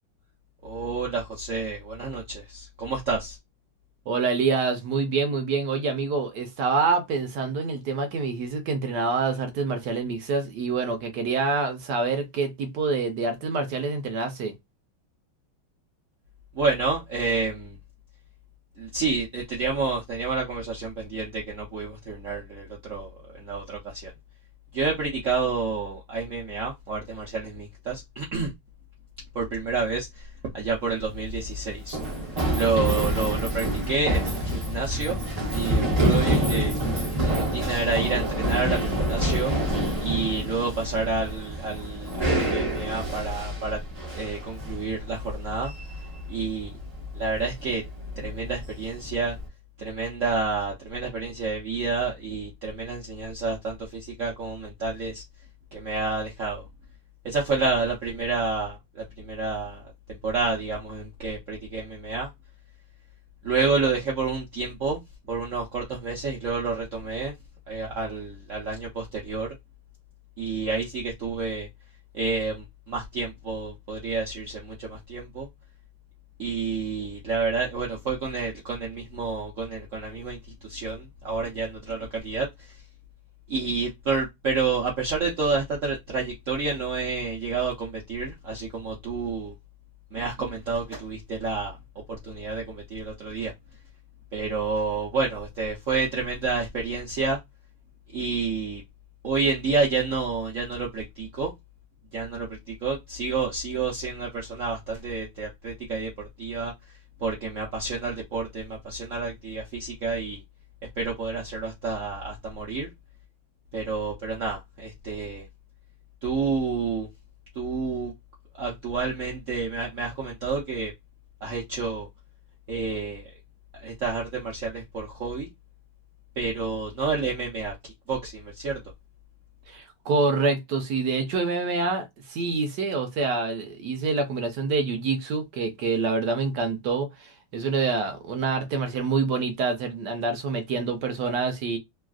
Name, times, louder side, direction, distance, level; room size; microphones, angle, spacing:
voice 1, 0.6-3.4 16.6-17.8 18.8-24.1 24.7-28.5 29.3-30.1 30.5-32.0 32.5-35.2 35.5-36.8 37.2-39.5 40.0-43.8 44.1-45.7 46.3-46.7 47.2-47.8 48.2-49.4 49.8-55.2 55.7-56.6 57.2-59.8 60.2-62.3 63.4-65.0 65.3-67.3 67.7-69.5 70.4-71.7 72.1-75.5 76.4-80.4 80.7-82.5 83.5-89.5 90.1-91.7 92.1-93.5 94.3-97.4 98.1-98.8 99.2-101.5 102.1-106.7 107.2-110.4 111.0-112.9 113.7-115.4 116.2-117.1 117.6-118.1 118.6-120.9 121.4-122.1 122.7-123.2 123.8-125.5 126.4-127.7 128.1-128.8, right 4 dB, 90° right, 0.6 m, -29 dB
voice 2, 4.1-14.5 129.7-141.8, right 4 dB, 70° right, 1.1 m, -26 dB
Run, 30.9-49.5, right 1 dB, 40° right, 0.5 m, -28 dB
3.4 x 2.4 x 2.3 m
omnidirectional pair, 2.3 m